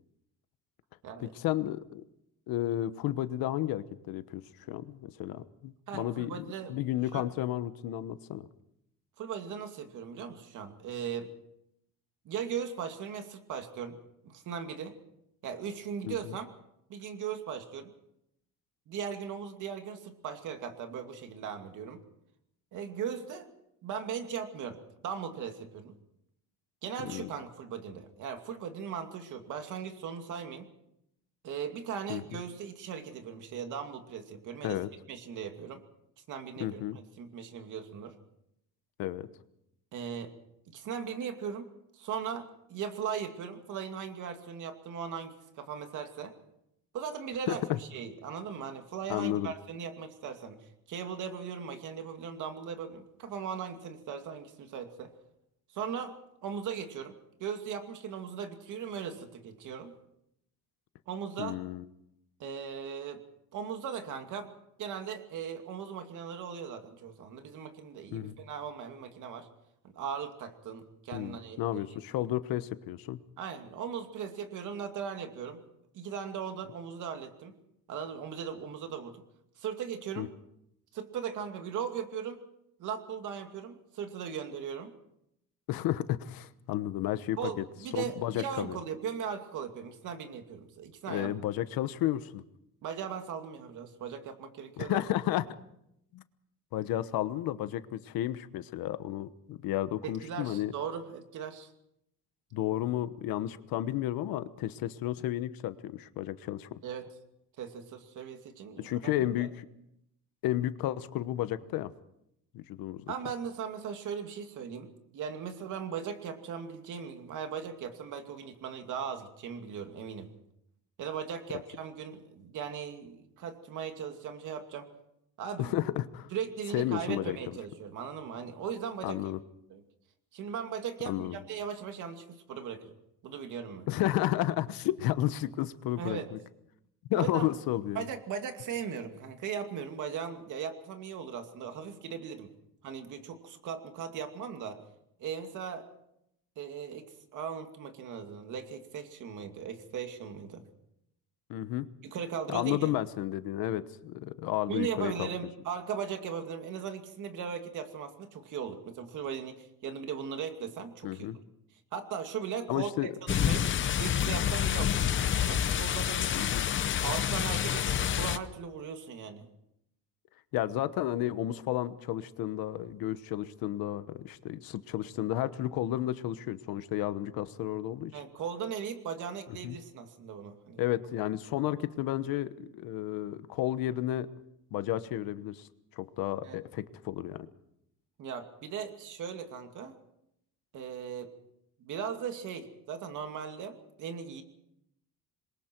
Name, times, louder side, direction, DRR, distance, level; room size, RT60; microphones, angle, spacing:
voice 1, 1.2-2.0 2.5-4.4 4.7-8.5 16.0-16.3 27.0-27.3 32.1-32.4 34.6-34.9 36.6-37.0 39.0-39.3 47.5-47.8 49.1-49.5 61.4-61.9 68.1-68.3 71.1-73.2 80.2-80.3 85.7-87.6 87.9-88.8 91.1-92.4 94.8-95.5 96.1-96.2 96.7-100.7 102.5-106.8 108.8-109.7 110.4-111.9 112.5-113.1 125.6-126.3 126.7-127.6 129.0-129.4 131.1-131.4 133.9-136.4 137.1-138.1 151.5-151.9 152.5-155.3 161.0-161.4 162.7-163.1 166.3-166.7 170.5-178.1 179.6-179.8 180.8-184.3 184.7-185.7 186.0-187.5, left 13 dB, 85° left, 13 dB, 1.2 m, -32 dB
voice 2, 5.9-6.8 7.1-7.3 9.2-11.3 12.2-14.0 14.2-14.9 15.4-16.5 16.9-17.9 18.9-22.0 22.7-23.5 23.8-25.9 26.8-30.7 31.4-34.8 35.1-35.8 36.3-36.8 37.2-38.1 39.9-40.3 40.7-41.7 41.9-46.3 46.9-50.6 50.9-55.1 55.7-57.1 57.4-59.9 61.1-61.6 62.4-63.2 63.5-64.5 64.8-69.5 69.9-71.6 73.4-75.6 75.9-77.5 77.9-79.2 79.6-80.3 80.9-82.4 82.8-84.9 87.4-91.3 92.8-95.0 100.0-101.7 106.8-107.1 107.6-109.5 113.1-120.3 121.0-124.9 125.4-125.7 126.3-129.2 129.7-129.8 130.3-132.9 133.2-133.9 136.0-136.3 137.1-137.5 137.9-142.5 142.8-144.8 145.2-145.8 146.6-150.6 152.0-152.9 154.7-161.3 161.9-162.9 163.2-163.7 164.0-166.5 167.0-169.5 178.1-180.8 186.4-186.6 188.2-189.9 190.7-191.3 191.8-194.4, right 7 dB, 60° right, 6 dB, 2.5 m, -38 dB
sound 1, 163.3-168.4, left 10 dB, 35° left, 0.7 m, -28 dB
27.0 x 22.0 x 4.6 m, 0.78 s
cardioid pair, 180°, 35 cm